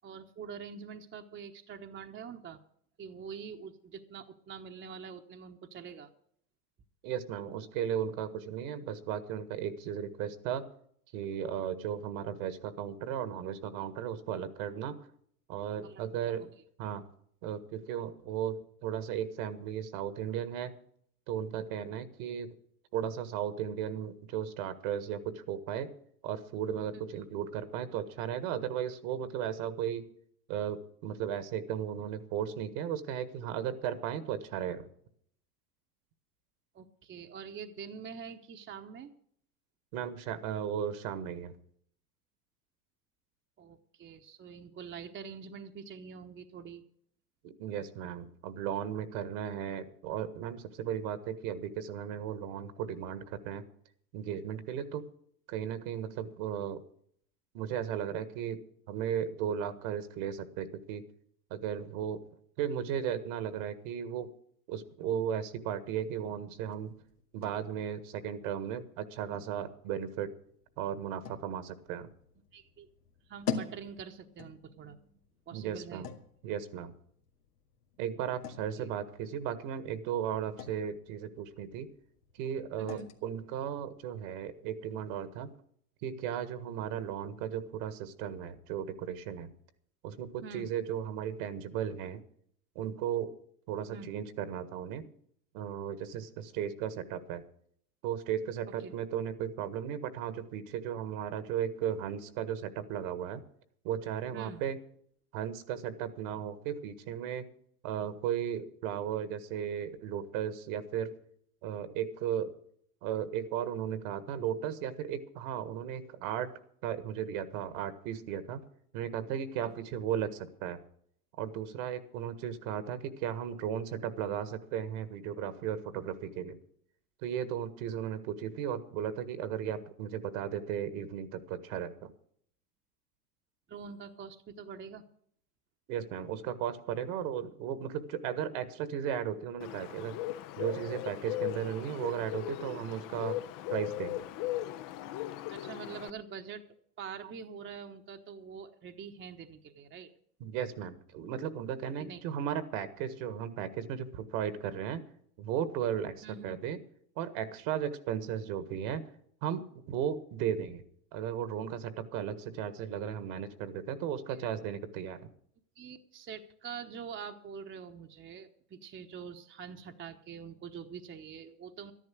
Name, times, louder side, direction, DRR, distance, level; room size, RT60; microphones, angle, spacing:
voice 1, 0.0-2.6 3.0-6.1 15.8-16.5 26.9-27.3 36.7-39.1 43.6-46.8 72.5-72.9 73.3-75.1 75.5-76.1 78.8-78.9 82.8-83.1 90.4-90.7 93.9-94.1 98.8-98.9 104.3-104.6 133.7-135.0 145.5-146.6 147.0-150.1 152.0-152.2 156.2-156.5 165.8-171.9, right 6 dB, 25° right, 5 dB, 1.1 m, -45 dB
voice 2, 7.0-10.7 11.1-15.1 15.5-16.5 16.8-17.0 17.4-20.7 21.3-22.5 22.9-25.9 26.2-30.0 30.5-34.9 39.9-41.5 47.4-53.6 54.1-55.1 55.5-56.8 57.5-58.6 58.9-61.0 61.5-62.2 62.6-64.3 64.7-66.9 67.3-70.3 70.8-72.1 75.5-76.1 76.4-76.9 78.0-81.9 82.4-85.5 86.0-89.5 90.0-92.2 92.7-93.4 93.7-95.0 95.5-97.4 98.0-103.4 103.8-104.8 105.3-107.5 107.8-111.1 111.6-112.5 113.0-116.5 116.8-118.6 118.9-120.8 121.4-126.6 127.2-132.1 135.9-140.2 140.6-143.4 143.7-144.2 150.4-155.0 155.4-156.8 157.2-159.0 159.4-160.8 161.1-165.3, right 9 dB, 60° right, 13 dB, 1.7 m, -35 dB
sound 1, 65.9-85.5, left 6 dB, 90° left, 1.9 m, -47 dB
Bird, 139.6-146.1, left 15 dB, 45° left, 0.8 m, -38 dB
13.0 x 11.0 x 6.3 m, 0.65 s
hypercardioid pair, 100°, 45 cm